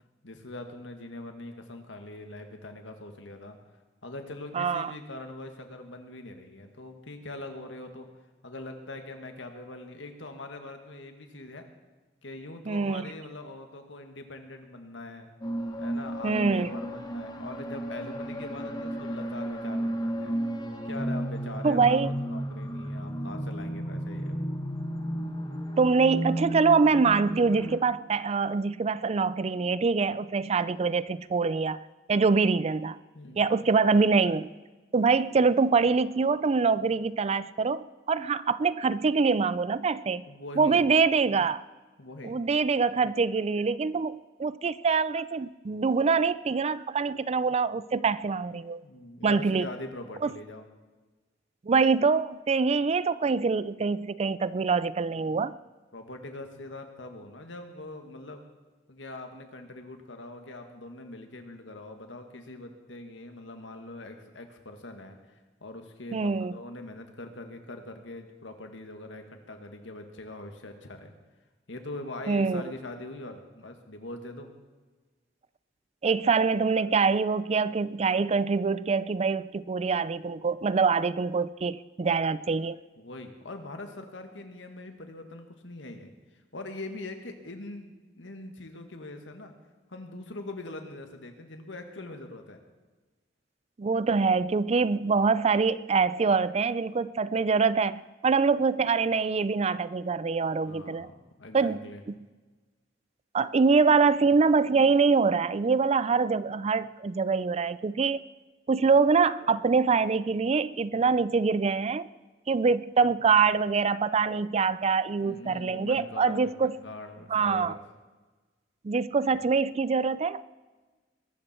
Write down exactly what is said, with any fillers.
जिसके साथ तुमने जीने मरने की कसम खा ली, लाइफ बिताने का सोच लिया था, अगर चलो किसी भी हाँ कारणवश अगर बन भी नहीं रही है तो ठीक है, अलग हो रहे हो तो अगर लगता है कि मैं कैपेबल नहीं, एक तो हमारे भारत में ये भी चीज़ है कि यूं तो हमारे हम्म मतलब औरतों को इंडिपेंडेंट बनना है है ना, आत्मनिर्भर हम्म बनना है, और जब एलिमनी की बात आती है तो लाचार विचार बन जाते हैं कि यार आप बेचारे तो हैं, भाई आपको तो नौकरी नहीं है, आप कहाँ से लाएंगे पैसे, ये वो। तुमने, अच्छा चलो अब मैं मानती हूँ जिसके पास पै- अ, जिसके पास नौकरी नहीं है, ठीक है, उसने शादी की वजह से छोड़ दिया या जो भी रीजन था, या हम्म। उसके पास अभी नहीं है, तो भाई चलो तुम पढ़ी लिखी हो, तुम नौकरी की तलाश करो, और हाँ अपने खर्चे के लिए मांगो ना पैसे, वो वही भी दे देगा, वही। वो दे देगा खर्चे के लिए, लेकिन तुम उसकी सैलरी से दुगना नहीं तिगना पता नहीं कितना गुना उससे पैसे मांग रही हो हम्म, या उससे मंथली। आधी प्रॉपर्टी उस ले जाओ। वही तो, फिर ये ये तो कहीं से कहीं से कहीं तक भी लॉजिकल नहीं हुआ। प्रॉपर्टी का हिस्सेदार तब हो ना जब अ, मतलब क्या आपने कंट्रीब्यूट करा हो, कि आप दोनों ने मिलके बिल्ड करा हो। बताओ किसी बंदे की मतलब मान लो एक्स एक्स पर्सन है, और उसके तुम हम्म लोगों ने मेहनत कर करके कर करके प्रॉपर्टीज वगैरह इकट्ठा करी कि बच्चे का भविष्य अच्छा रहे। ये तो भाई एक साल हम्म की शादी हुई और बस डिवोर्स दे दो। एक साल में तुमने क्या ही वो किया, कि क्या ही कंट्रीब्यूट किया कि भाई उसकी पूरी आधी तुमको, मतलब आधी तुमको उसकी जायदाद चाहिए। वही, और भारत सरकार के नियम में भी परिवर्तन कुछ नहीं है ये। और ये भी है कि इन इन चीजों की वजह से ना हम दूसरों को भी गलत नजर से देखते हैं जिनको एक्चुअल में जरूरत है। वो तो है, क्योंकि बहुत सारी ऐसी औरतें हैं जिनको सच में जरूरत है, और हम लोग सोचते हैं अरे नहीं ये भी नाटक ही कर रही है औरों की तरह। हाँ तो एग्जैक्टली। अ, ये वाला सीन ना बस यही नहीं हो रहा है, ये वाला हर जगह हर जगह ही हो रहा है, क्योंकि कुछ लोग ना अपने फायदे के लिए इतना नीचे गिर गए हैं कि विक्टिम कार्ड वगैरह पता नहीं क्या क्या यूज कर हम्म, लेंगे, वुमेन और कार्ड, जिसको, मेन कार्ड, सारे हाँ, सब। जिसको सच में इसकी जरूरत है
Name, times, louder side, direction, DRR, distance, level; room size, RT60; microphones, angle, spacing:
voice 1, 0.2-3.6 4.0-8.1 8.4-11.7 12.2-15.3 15.8-20.3 20.8-24.5 33.1-33.4 36.8-36.9 40.3-40.8 42.0-42.4 48.8-50.7 55.1-55.4 55.9-58.4 58.9-65.2 65.6-71.1 71.7-74.5 83.0-86.1 86.5-89.5 89.9-92.6 100.6-102.0 115.2-117.8, left 2 dB, 80° left, 5 dB, 1.9 m, -42 dB
voice 2, 4.5-4.9 12.7-13.1 16.2-16.7 21.6-22.1 25.8-31.8 32.1-33.0 33.4-34.5 34.9-40.3 40.6-41.6 42.2-48.8 49.2-49.7 50.2-50.3 51.7-55.5 66.1-66.5 72.3-72.6 76.0-82.8 93.8-101.1 101.5-101.8 103.3-108.3 108.7-112.1 112.5-116.7 117.3-117.8 118.8-120.4, right 4 dB, 35° right, 17 dB, 0.4 m, -24 dB
sound 1, 15.4-27.8, right 1 dB, 25° left, 1.3 m, -33 dB
21.5 x 12.5 x 4.4 m, 1.3 s
head